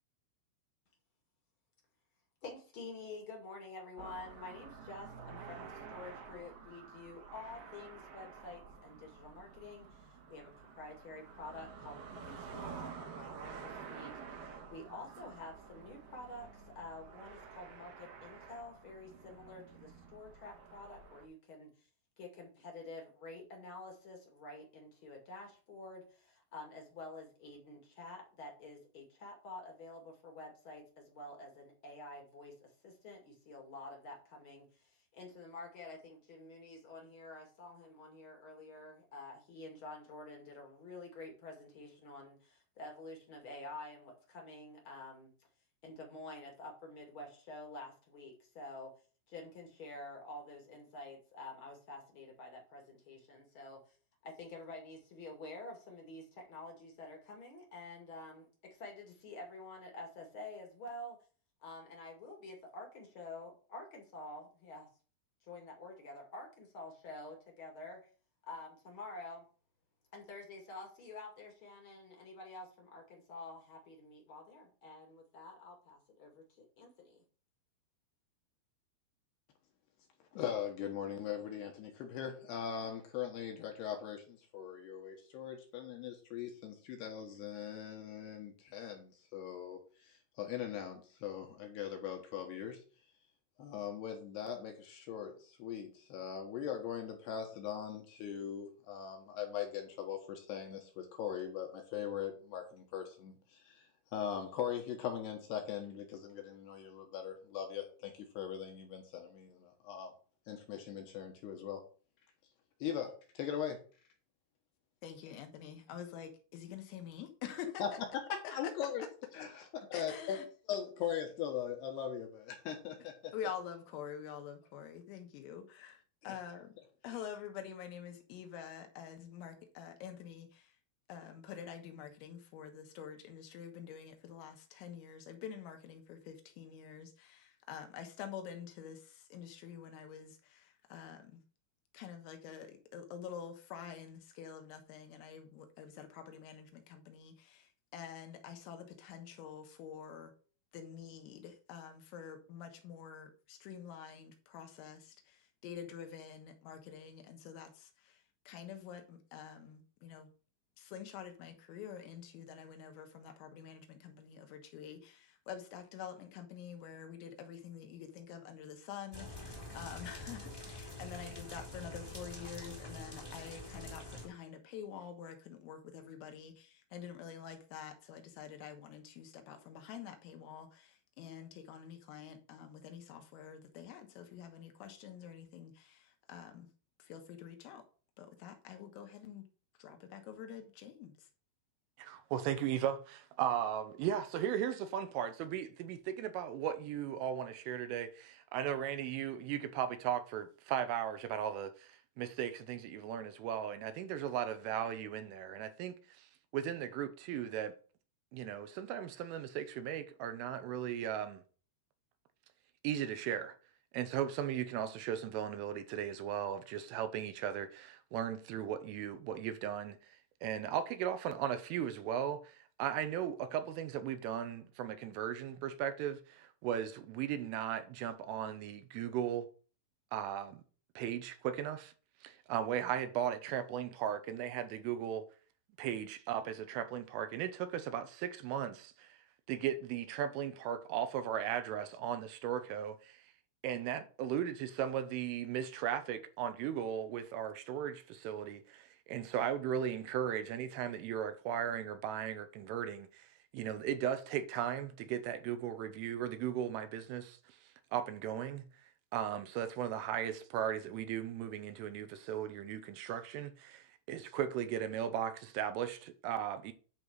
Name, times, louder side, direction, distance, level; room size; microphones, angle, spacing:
voice 1, 2.4-21.7 22.2-45.3 45.8-48.9 49.3-53.9 54.2-61.2 61.6-64.9 65.5-68.0 68.5-69.4 70.1-77.2, left 2 dB, 45° left, 1.7 m, -49 dB
sound 1, 4.0-21.3, right 6 dB, 65° right, 2.3 m, -50 dB
voice 2, 80.3-92.8 93.6-103.8 104.1-110.1 110.5-111.8 112.8-113.8 117.8-117.9 118.5-119.0 119.3-120.4 120.7-123.3 126.3-126.4, left 9 dB, 70° left, 2.8 m, -40 dB
voice 3, 115.0-117.8 118.6-118.7 119.9-120.5 123.3-126.7 127.0-130.8 131.1-141.4 141.9-150.3 150.7-160.3 160.8-186.7 187.0-187.8 188.2-189.5 189.8-191.3, left 8 dB, 90° left, 4.0 m, -47 dB
sound 2, 169.1-174.3, left 1 dB, 15° left, 1.0 m, -46 dB
voice 4, 192.0-206.3 206.5-207.8 208.3-211.4 212.8-213.6 213.9-220.0 220.4-229.5 230.1-230.6 231.0-231.9 232.2-235.3 235.8-239.2 239.5-243.2 243.6-257.6 257.9-258.7 259.1-266.7, right 10 dB, 80° right, 3.3 m, -37 dB
10.5 x 4.1 x 6.2 m
omnidirectional pair, 5.8 m